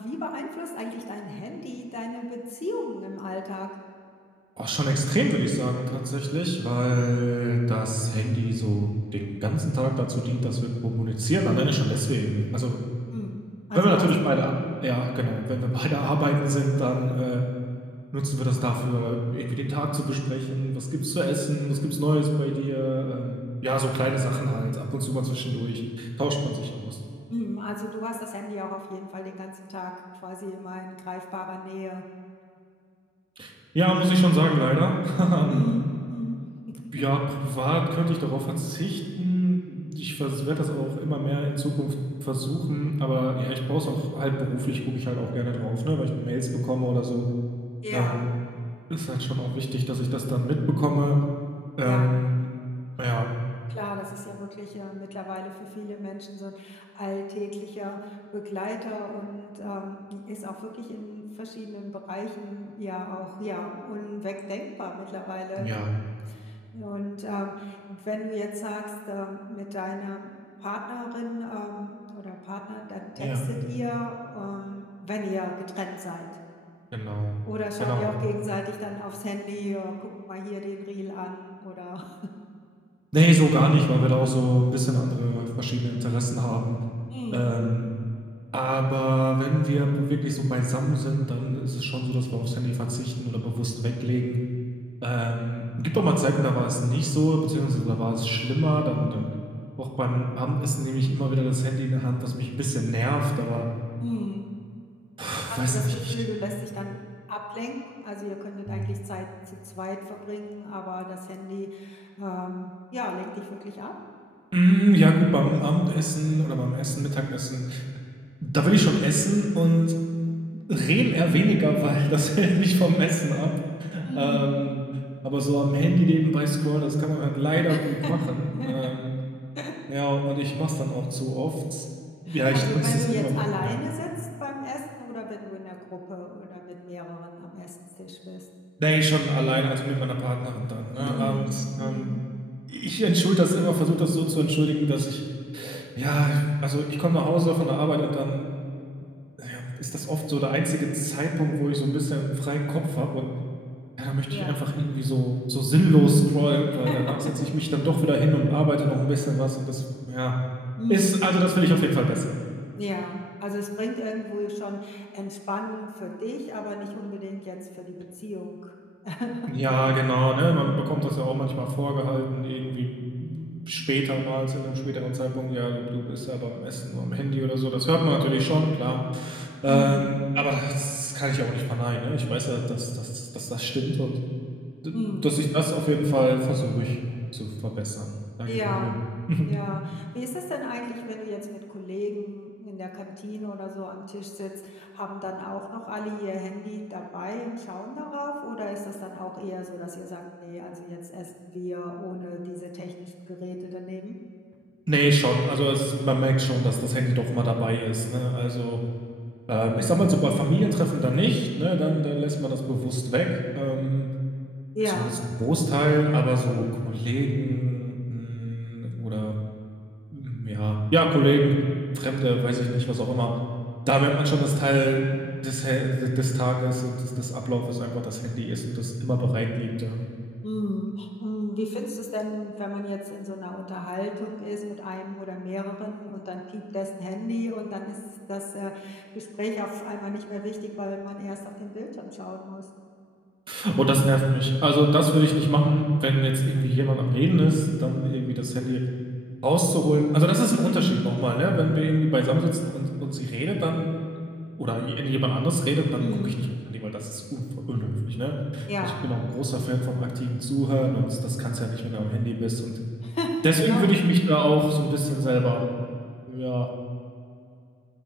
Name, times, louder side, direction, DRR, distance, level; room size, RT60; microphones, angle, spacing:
voice 1, 0.0-3.7 13.1-13.4 13.7-14.1 27.3-29.9 30.2-32.0 35.5-36.4 47.8-48.2 51.8-52.1 53.7-65.9 66.3-70.3 70.6-76.3 77.5-82.1 87.1-87.6 104.0-104.5 105.5-107.0 107.3-113.9 124.0-124.6 127.7-128.1 128.5-128.7 129.6-129.8 132.3-134.1 134.4-137.7 138.0-138.4 140.9-142.2 154.3-154.6 156.9-157.0 160.8-161.2 162.8-168.7 169.0-170.0 170.5-170.8 179.7-180.2 184.9-185.3 188.5-189.0 189.5-204.1 209.7-210.0 214.7-215.1 230.4-238.0 238.3-242.6 256.0-256.3 258.7-259.0 263.0-263.3 263.6-263.9, left 1 dB, 35° left, 3 dB, 1.0 m, -34 dB
voice 2, 4.6-12.8 13.7-14.5 14.8-17.4 18.1-27.0 33.4-35.7 36.9-41.9 42.2-47.2 47.9-48.3 48.9-51.2 51.8-52.5 53.0-53.3 65.6-65.9 73.2-73.5 76.9-77.3 77.8-78.1 83.1-86.8 87.3-87.9 88.5-94.4 95.0-99.3 99.8-103.7 105.2-106.1 106.5-106.6 108.7-108.9 114.5-117.8 118.4-120.0 120.7-124.8 125.2-129.1 129.9-131.8 132.3-133.3 133.6-133.8 138.8-142.1 142.7-145.3 145.5-148.5 149.4-153.3 154.0-160.3 160.9-162.4 169.5-184.2 184.8-187.0 187.3-188.9 189.3-189.5 204.9-208.8 209.5-214.1 214.9-215.1 215.4-219.3 220.1-221.6 221.9-223.4 223.9-230.0 243.5-248.8 249.4-253.9 254.6-256.3 256.7-262.7 263.4-265.6 266.3-266.7, right 1 dB, 25° right, 2 dB, 1.3 m, -24 dB
15.0 x 11.0 x 4.0 m, 2.3 s
head